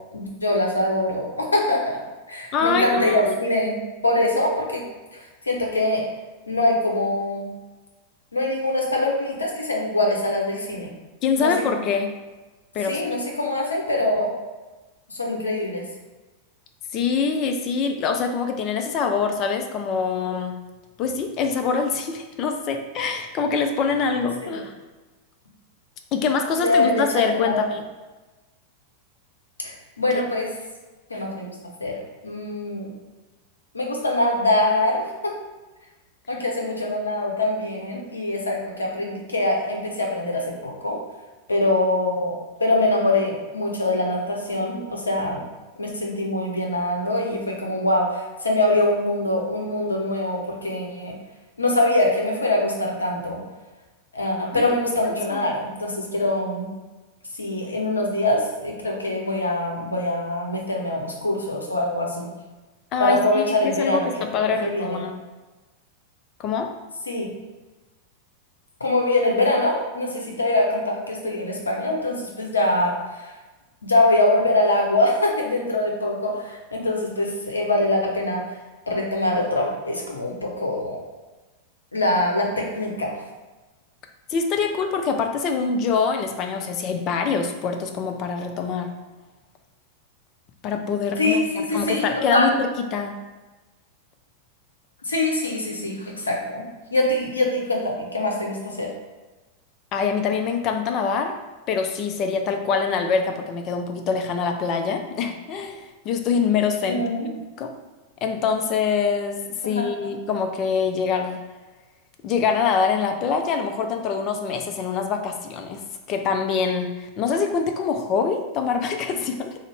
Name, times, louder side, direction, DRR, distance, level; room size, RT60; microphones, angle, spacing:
voice 1, 0.1-2.0 2.3-3.8 4.0-4.8 5.1-6.0 6.5-7.5 8.3-10.9 11.4-11.5 12.9-14.3 15.1-15.8 24.4-24.5 26.6-27.6 29.6-30.5 31.1-31.5 31.8-32.9 33.7-35.3 36.3-41.0 41.5-45.5 45.8-51.2 51.6-53.4 54.1-56.7 57.4-62.3 63.0-64.1 64.6-65.0 67.1-67.3 68.8-73.3 73.8-78.4 78.9-81.0 81.9-83.1 91.2-92.6 95.1-96.6 96.9-98.9 106.9-107.3 109.6-110.1, left 1 dB, 75° left, 0 dB, 0.6 m, -23 dB
voice 2, 2.5-3.3 11.2-12.1 12.7-13.0 16.9-20.5 21.0-24.7 26.1-27.8 30.1-30.2 54.5-54.6 55.1-55.5 62.9-65.2 66.4-66.7 84.3-88.9 90.6-91.5 91.7-93.2 99.9-101.3 101.7-107.0 107.6-107.7 108.2-109.4 109.6-111.4 112.2-115.8 116.1-119.5, left 5 dB, 35° left, 5 dB, 0.4 m, -24 dB
3.9 x 2.1 x 3.3 m, 1.2 s
figure-of-eight pair, 90°, 0 cm